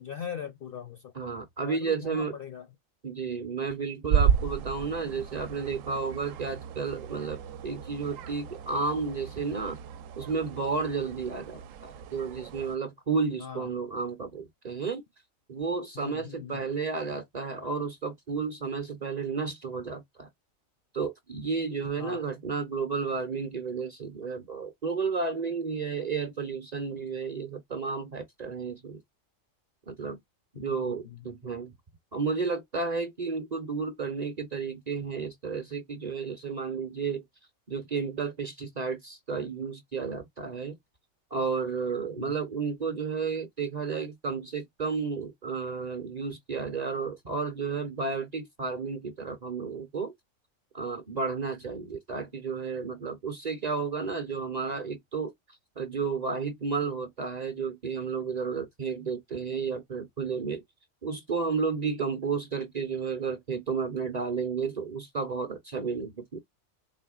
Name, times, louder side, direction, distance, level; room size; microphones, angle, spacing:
voice 1, 0.0-1.4 1.6-2.7 13.4-13.7 15.9-16.7 22.0-22.2 30.5-31.3 42.2-42.4, left 8 dB, 60° left, 0.6 m, -41 dB
voice 2, 1.2-2.3 3.0-9.8 10.2-15.0 15.5-20.3 20.9-29.0 29.9-30.2 30.5-31.7 32.1-37.2 37.7-40.8 41.3-50.1 50.7-55.3 55.8-60.6 61.0-66.4, right 5 dB, 40° right, 0.6 m, -32 dB
sound 1, 4.1-12.8, right 8 dB, 75° right, 0.9 m, -33 dB
4.2 x 3.2 x 2.3 m
omnidirectional pair, 1.4 m